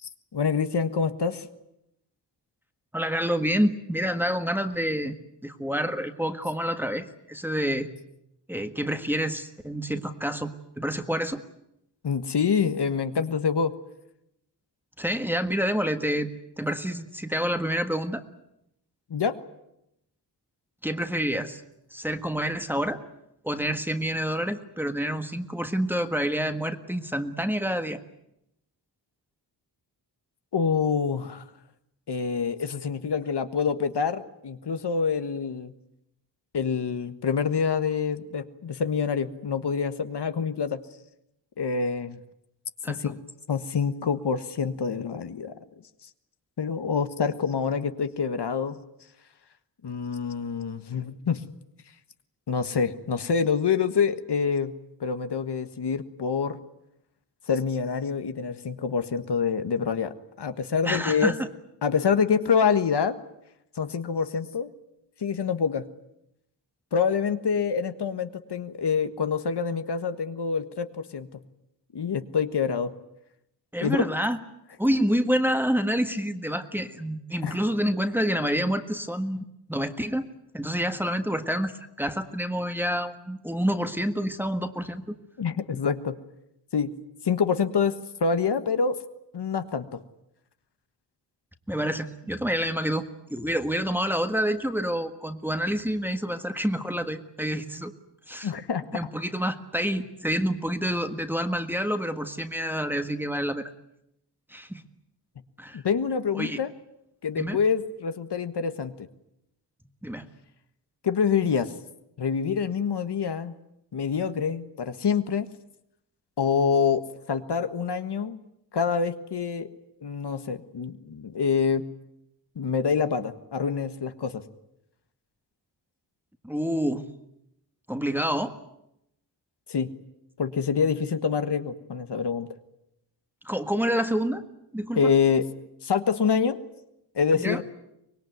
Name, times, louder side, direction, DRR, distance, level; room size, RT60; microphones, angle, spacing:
voice 1, 0.3-1.5 12.0-13.7 19.1-19.4 30.5-31.4 32.1-35.7 36.5-40.8 41.6-42.2 42.9-43.2 43.5-45.5 46.6-48.8 49.8-51.4 52.5-54.7 55.0-56.6 57.5-61.3 61.8-63.2 63.8-64.7 65.2-65.8 66.9-71.3 71.9-72.9 73.8-74.0 77.4-77.6 85.4-86.1 86.7-86.9 87.2-87.9 88.2-89.0 89.3-90.0 98.4-98.8 105.7-106.7 107.2-109.1 111.0-111.7 112.2-113.6 113.9-115.5 116.4-118.4 118.7-119.7 120.0-121.8 122.5-124.4 129.7-129.9 130.4-132.5 134.9-135.4 135.8-136.6 137.1-137.6, left 6 dB, 70° left, 9 dB, 1.5 m, -26 dB
voice 2, 2.9-7.9 8.5-11.4 15.0-16.3 16.6-18.2 20.8-21.6 21.9-23.0 23.4-28.0 42.8-43.1 60.8-61.5 73.7-74.4 74.8-79.4 79.7-80.3 80.5-85.2 91.7-97.9 98.3-98.5 98.9-103.7 104.5-104.8 105.6-105.8 106.3-106.6 107.3-107.6 110.0-110.3 126.4-127.0 127.9-128.5 133.4-134.4 134.7-135.1 137.3-137.6, equal, 5° right, 8 dB, 1.6 m, -28 dB
24.5 x 21.0 x 9.4 m, 0.82 s
wide cardioid pair, 115°, 42 cm